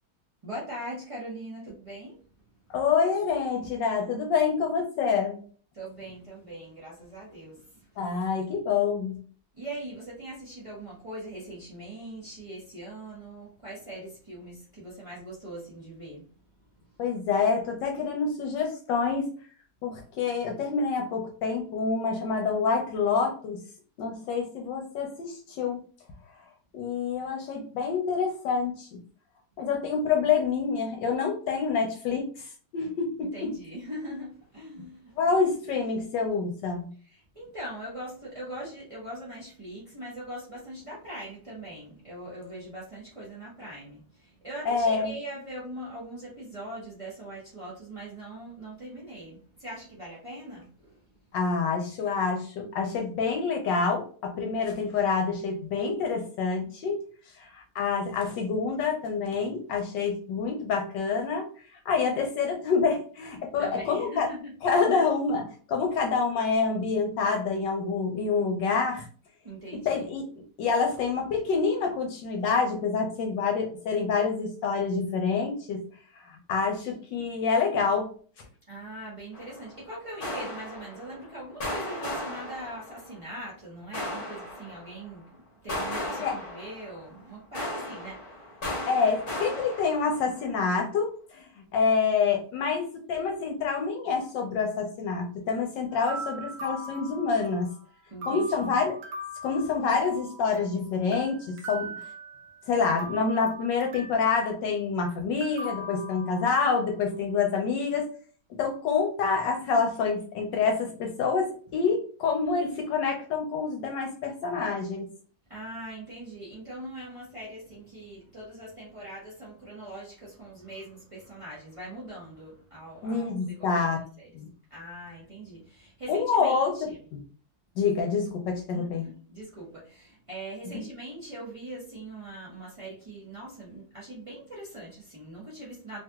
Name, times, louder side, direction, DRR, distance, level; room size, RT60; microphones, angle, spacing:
voice 1, 0.4-2.2 5.7-7.9 9.5-16.2 33.2-35.1 37.0-51.0 63.6-64.5 69.4-70.0 78.7-88.7 98.1-98.7 115.5-123.9 124.2-124.3 124.7-127.0 128.7-136.0, right 1 dB, 45° right, -8 dB, 0.4 m, -41 dB
voice 2, 2.7-5.4 8.0-9.2 17.0-19.3 19.8-23.6 24.0-25.8 26.7-29.0 29.6-32.3 32.7-33.3 35.2-36.9 44.7-45.1 51.3-57.0 57.4-61.5 61.9-64.3 64.6-69.0 69.8-70.2 70.6-75.9 76.3-78.1 86.2-86.4 88.9-91.4 91.7-97.7 98.2-99.0 99.4-101.9 102.7-108.1 108.6-115.1 123.0-124.0 124.3-124.5 126.1-126.7 127.1-127.2 127.8-129.1, left 5 dB, 75° left, 3 dB, 1.2 m, -27 dB
sound 1, 79.3-79.8 80.2-81.3 81.6-83.2 83.9-85.1 85.7-87.2 87.5-90.4, left 1 dB, 35° left, 1.0 m, -36 dB
sound 2, 95.9-97.8 98.2-100.8 101.1-102.6 103.0-104.4 105.4-106.8, right 1 dB, 70° right, 1.4 m, -40 dB
3.2 x 2.8 x 2.3 m, 0.42 s
omnidirectional pair, 2.1 m